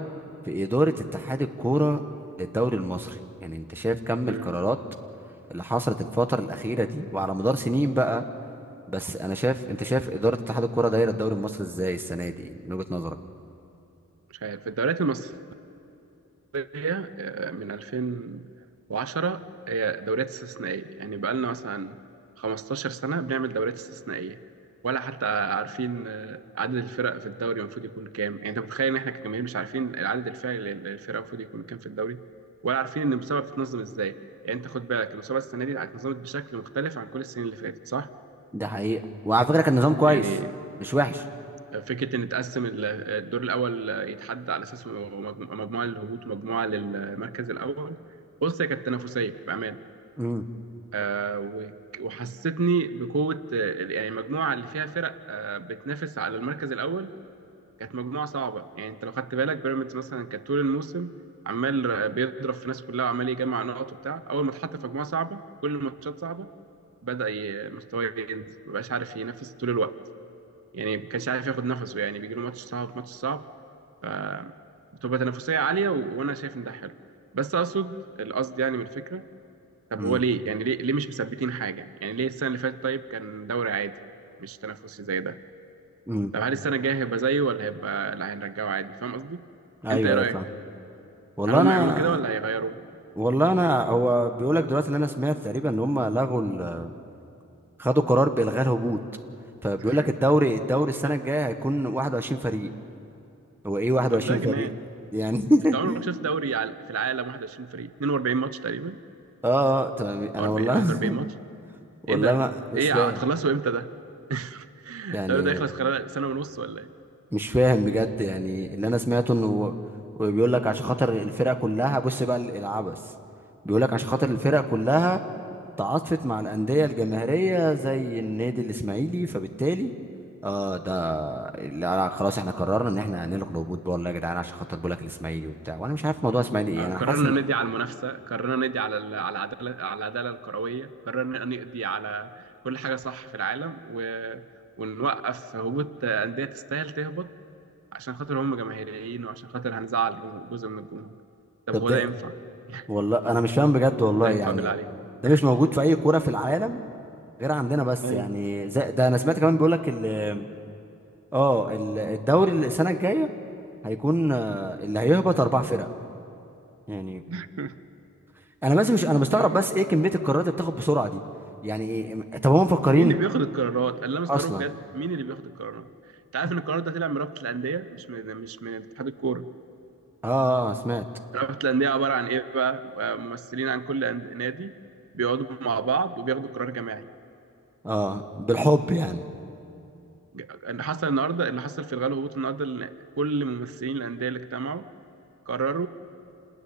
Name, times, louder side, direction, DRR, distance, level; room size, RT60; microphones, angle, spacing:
voice 1, 0.5-2.0 2.4-3.1 3.4-4.8 5.5-8.2 8.9-13.2 38.5-40.3 40.8-41.2 50.2-50.4 80.0-80.2 86.1-86.3 89.8-90.4 91.4-92.1 93.2-96.9 97.8-99.0 99.6-102.7 103.6-104.7 105.1-106.0 109.4-111.2 112.1-113.2 115.1-115.6 117.3-119.7 120.2-123.0 123.6-125.2 125.8-129.9 130.4-137.3 151.7-152.1 152.9-154.7 155.2-156.8 157.4-160.5 161.3-163.3 163.8-165.9 166.9-167.2 168.6-171.2 171.6-173.1 174.3-174.6 180.2-181.0 187.8-189.3, right 1 dB, 10° right, 7 dB, 1.0 m, -24 dB
voice 2, 14.4-15.4 16.5-18.4 18.9-22.0 22.4-24.4 24.8-32.2 32.6-34.2 34.4-38.1 40.0-40.5 41.7-48.0 48.4-49.8 50.9-57.1 57.8-61.1 61.5-66.5 67.0-70.0 70.7-73.4 74.0-74.5 75.0-76.9 77.3-79.2 79.9-83.9 84.4-85.4 86.3-89.4 89.9-90.4 91.5-92.8 99.8-100.0 104.1-104.8 105.7-109.0 110.4-111.3 112.1-112.4 112.7-113.9 114.3-116.9 136.8-144.4 144.8-147.3 147.9-151.1 151.7-152.3 152.7-152.8 154.2-154.9 155.2-155.4 158.0-158.3 167.3-167.7 169.3-169.6 172.9-175.9 176.3-179.5 181.3-184.7 185.1-187.0 190.3-194.9 195.5-195.9, right 5 dB, 75° right, 14 dB, 0.7 m, -29 dB
26.5 x 20.0 x 9.8 m, 2.7 s
head